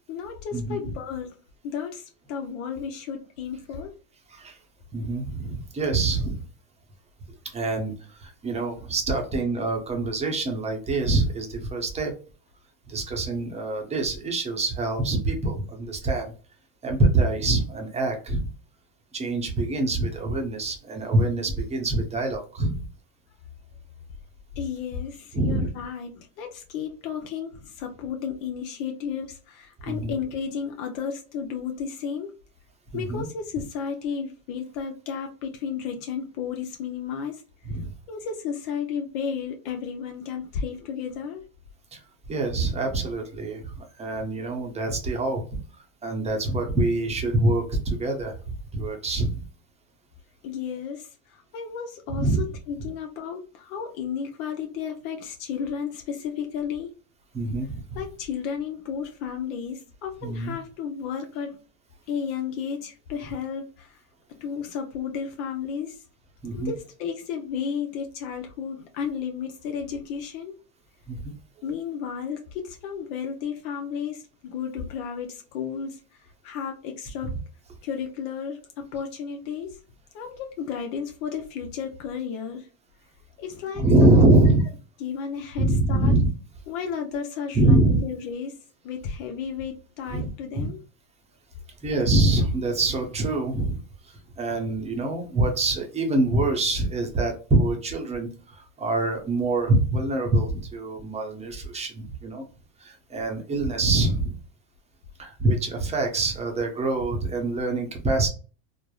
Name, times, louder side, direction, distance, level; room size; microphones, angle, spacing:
voice 1, 0.1-1.4 1.6-3.9 24.5-32.4 32.9-37.4 38.1-41.5 50.4-56.9 57.9-61.6 62.1-64.0 64.3-66.0 66.5-70.6 71.6-77.3 77.8-79.8 80.1-82.7 83.4-84.1 85.0-86.1 86.7-88.6 88.8-90.8, left 7 dB, 60° left, 0.6 m, -33 dB
voice 2, 4.9-6.4 7.5-12.1 12.9-16.3 16.8-18.5 19.1-22.8 25.3-25.7 29.8-30.2 32.9-33.3 37.7-37.9 41.9-42.0 42.3-45.6 46.0-49.4 52.1-52.4 57.3-57.8 60.2-60.6 66.4-66.7 71.1-71.3 77.2-77.4 83.7-84.6 85.6-86.3 87.5-88.0 90.1-90.3 90.5-90.7 91.8-102.4 102.8-104.4 105.2-108.3, right 2 dB, 15° right, 0.7 m, -25 dB
3.3 x 2.0 x 2.3 m
supercardioid pair, 120°, 42 cm